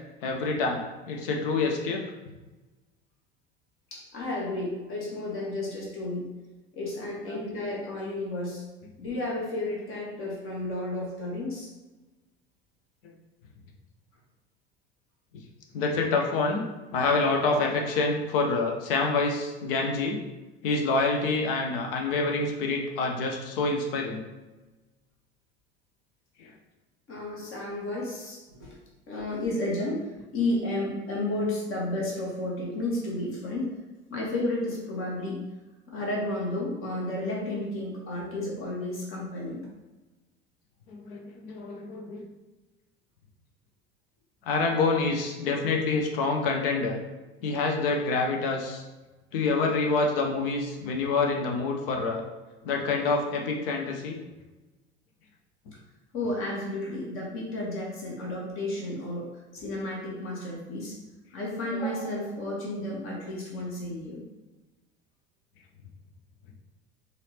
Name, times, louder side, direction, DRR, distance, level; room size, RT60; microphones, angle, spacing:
voice 1, 0.2-2.0 7.3-7.6 13.0-13.1 15.7-16.7 16.9-20.2 20.6-24.2 26.4-26.5 40.9-42.3 44.5-47.0 47.4-48.8 49.3-52.2 52.6-54.2, left 3 dB, 60° left, 2 dB, 0.7 m, -27 dB
voice 2, 3.9-6.3 6.7-8.6 9.0-11.7 27.1-28.8 29.1-33.7 34.1-35.4 35.9-39.6 56.1-59.3 59.5-60.9 61.3-64.2, left 1 dB, 40° left, -3 dB, 1.4 m, -32 dB
4.0 x 2.6 x 3.2 m, 1.2 s
figure-of-eight pair, 70°, 32 cm